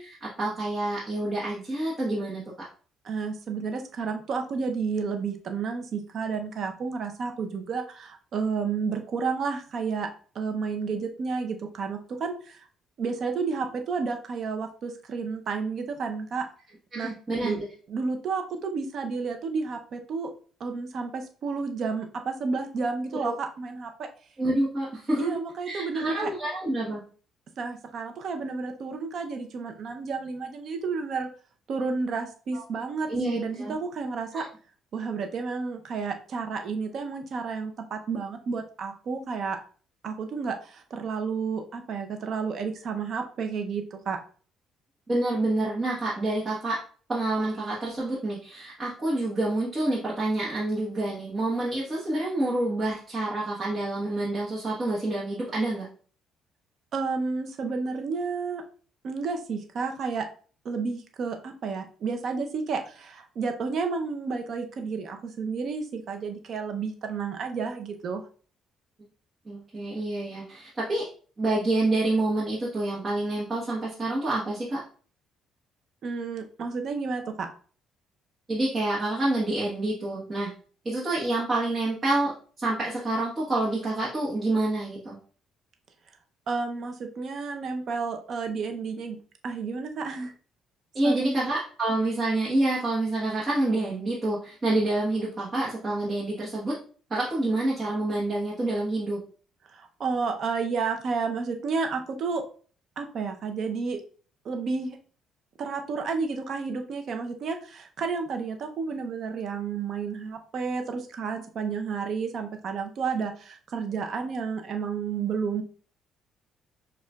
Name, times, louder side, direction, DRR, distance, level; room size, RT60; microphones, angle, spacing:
voice 1, 0.0-2.7 16.9-17.7 23.2-23.3 24.4-25.4 25.7-27.0 32.5-32.6 33.1-33.7 34.3-34.4 45.1-46.8 47.1-55.8 69.5-71.0 71.4-74.8 78.5-80.5 80.8-85.2 90.9-96.8 97.1-99.2, right 2 dB, 25° right, -7 dB, 1.1 m, -28 dB
voice 2, 3.0-10.1 10.3-12.6 13.0-16.5 16.9-17.1 17.4-17.6 17.9-20.3 20.6-24.1 25.2-26.3 27.6-31.3 31.7-34.4 34.9-39.6 40.0-44.2 56.9-58.6 59.0-60.3 60.6-68.2 76.0-77.5 86.5-89.2 89.4-90.3 91.0-91.3 99.7-102.4 103.0-104.0 104.4-105.0 105.6-115.6, right 5 dB, 55° right, 5 dB, 0.6 m, -31 dB
6.4 x 2.4 x 2.3 m, 0.42 s
cardioid pair, 115°, 0 cm